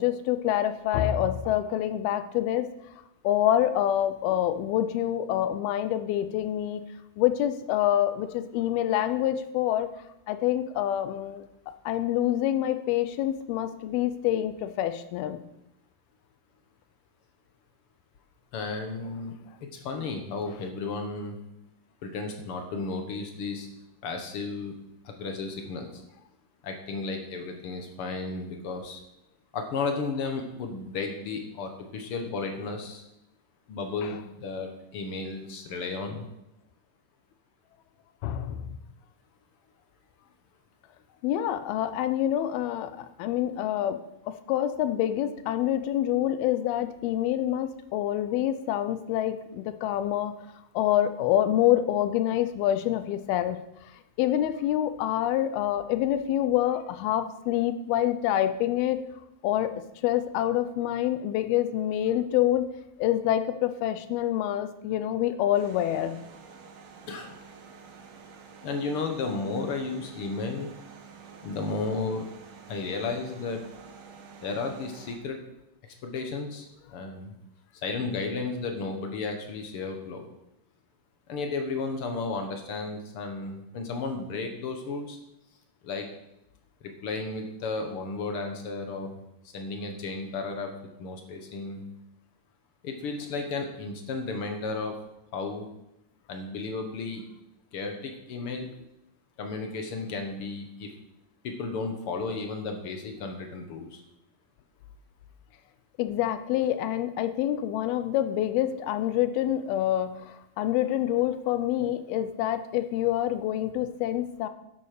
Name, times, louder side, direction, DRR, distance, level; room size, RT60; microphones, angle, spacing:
voice 1, 0.0-2.7 3.2-6.8 7.2-9.9 10.3-11.4 11.9-15.4 34.0-34.1 38.2-38.8 41.2-44.0 44.3-50.4 50.7-53.6 54.2-59.0 59.4-62.7 63.0-66.2 106.0-114.5, left 12 dB, 90° left, 11 dB, 2.7 m, -26 dB
voice 2, 18.5-19.3 19.6-21.4 22.0-23.7 24.0-24.8 25.0-26.0 26.6-29.0 29.5-33.1 33.7-36.2 67.1-67.4 68.6-70.7 71.4-72.3 72.7-73.6 74.4-75.4 76.0-77.3 77.8-80.2 81.3-85.2 85.8-86.1 86.8-91.8 92.8-94.9 95.3-95.7 96.3-97.2 97.7-98.7 99.4-100.9 101.4-104.0, left 3 dB, 60° left, 4 dB, 1.4 m, -33 dB
sound 1, 65.5-75.2, right 6 dB, 90° right, 3.4 m, -49 dB
10.5 x 8.4 x 6.6 m, 0.86 s
omnidirectional pair, 4.3 m